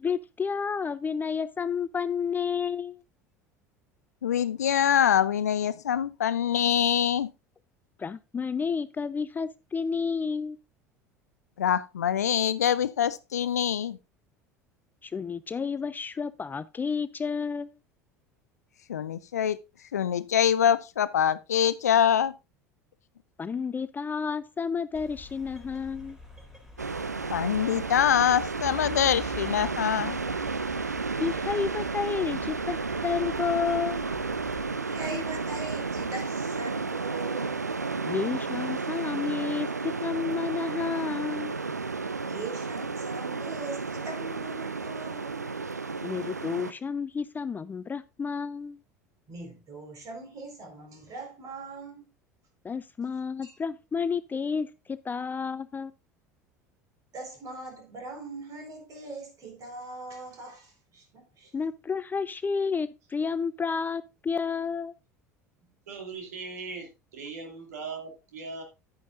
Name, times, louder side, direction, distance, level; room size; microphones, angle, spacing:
voice 1, 0.0-3.0 8.0-10.6 15.0-17.7 23.4-26.2 31.2-34.1 38.1-41.5 46.0-48.8 52.6-55.9 61.5-64.9, left 5 dB, 20° left, 0.4 m, -31 dB
voice 2, 4.2-7.3 11.6-14.0 18.9-19.6 19.9-22.3 27.3-30.2, left 9 dB, 75° left, 0.5 m, -24 dB
sound 1, 24.9-34.7, equal, 5° right, 3.3 m, -46 dB
sound 2, 26.8-46.7, right 4 dB, 90° right, 0.4 m, -32 dB
voice 3, 34.7-37.6 42.2-45.6 49.3-52.0 53.4-53.6 57.1-61.5, right 3 dB, 40° right, 4.4 m, -41 dB
voice 4, 65.9-68.6, right 4 dB, 75° right, 2.4 m, -39 dB
10.5 x 9.5 x 2.5 m
figure-of-eight pair, 70°, 9 cm